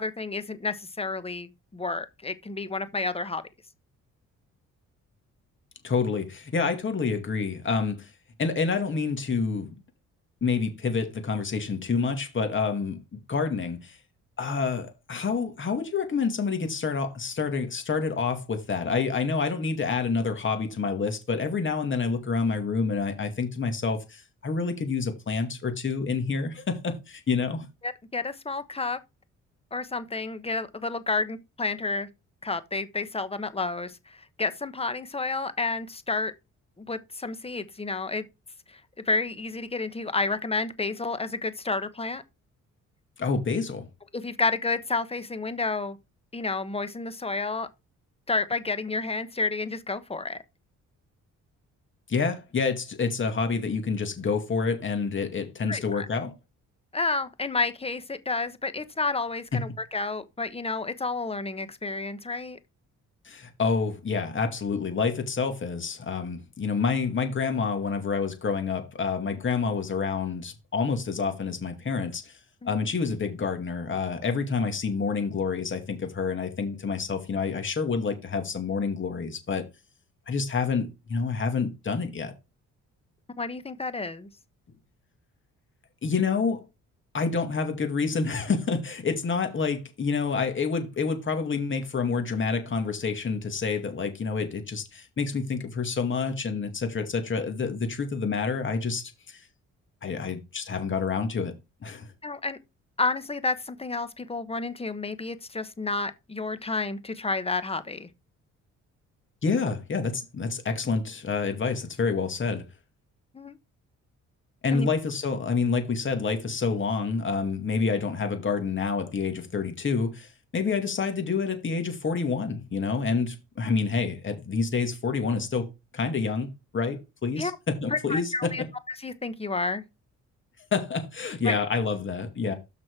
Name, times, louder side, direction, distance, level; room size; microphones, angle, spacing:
voice 1, 0.0-3.4 27.8-29.0 29.7-32.1 32.4-36.3 36.8-38.3 38.7-42.2 44.1-46.0 46.3-47.7 48.3-50.4 55.7-56.1 56.9-62.6 72.6-72.7 83.4-84.3 102.2-102.6 103.0-108.1 113.3-113.6 114.7-114.9 127.4-127.5 127.9-128.6 129.0-129.8 131.4-131.5, left 3 dB, 20° left, 1.1 m, -30 dB
voice 2, 5.8-8.1 8.4-9.7 10.4-14.0 14.4-27.7 43.2-43.9 52.1-56.3 59.5-59.6 63.2-72.4 72.7-79.7 80.3-82.3 86.0-86.6 87.1-99.4 100.0-101.5 101.8-102.1 109.4-112.7 114.6-125.7 125.9-126.5 126.7-128.5 130.7-132.5, left 5 dB, 40° left, 2.4 m, -28 dB
6.1 x 6.0 x 4.8 m
cardioid pair, 90°, 30 cm